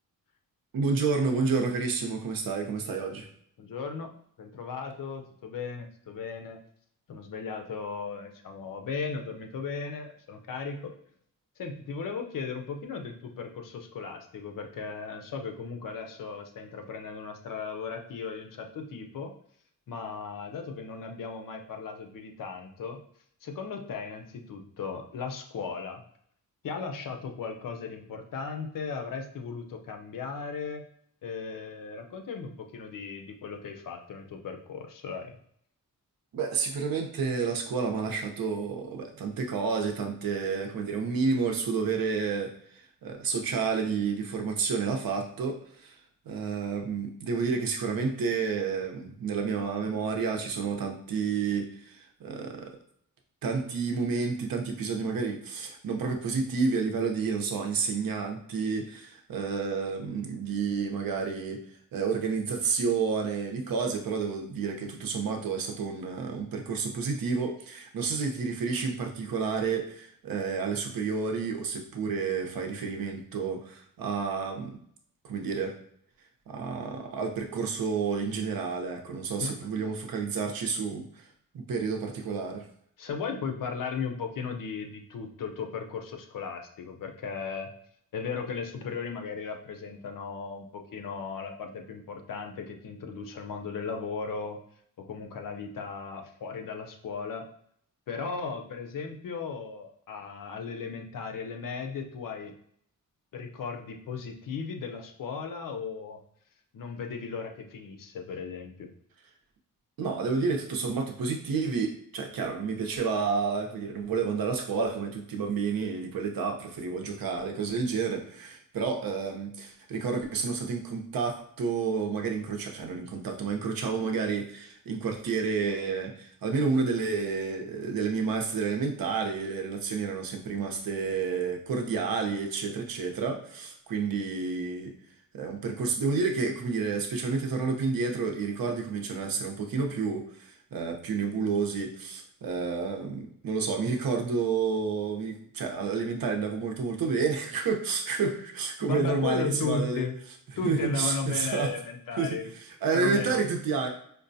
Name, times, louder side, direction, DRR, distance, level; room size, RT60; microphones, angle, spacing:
voice 1, 0.7-3.3 36.3-46.0 46.2-52.8 53.4-61.6 61.9-74.8 75.2-75.8 76.5-81.3 81.5-82.7 110.0-134.9 135.3-150.1 150.6-151.7 152.2-152.4 152.8-153.9, right 5 dB, 80° right, 2 dB, 0.7 m, -30 dB
voice 2, 3.6-4.1 4.4-6.6 7.1-10.9 11.6-19.3 19.9-23.0 23.4-26.0 26.6-30.8 31.2-35.4 79.4-79.5 83.0-87.7 88.1-94.6 95.0-97.5 98.1-102.5 103.3-106.2 106.7-108.9 148.8-150.2 150.6-152.5 152.9-153.4, left 5 dB, 70° left, 5 dB, 0.6 m, -36 dB
5.2 x 2.2 x 2.6 m, 0.66 s
wide cardioid pair, 120°, 34 cm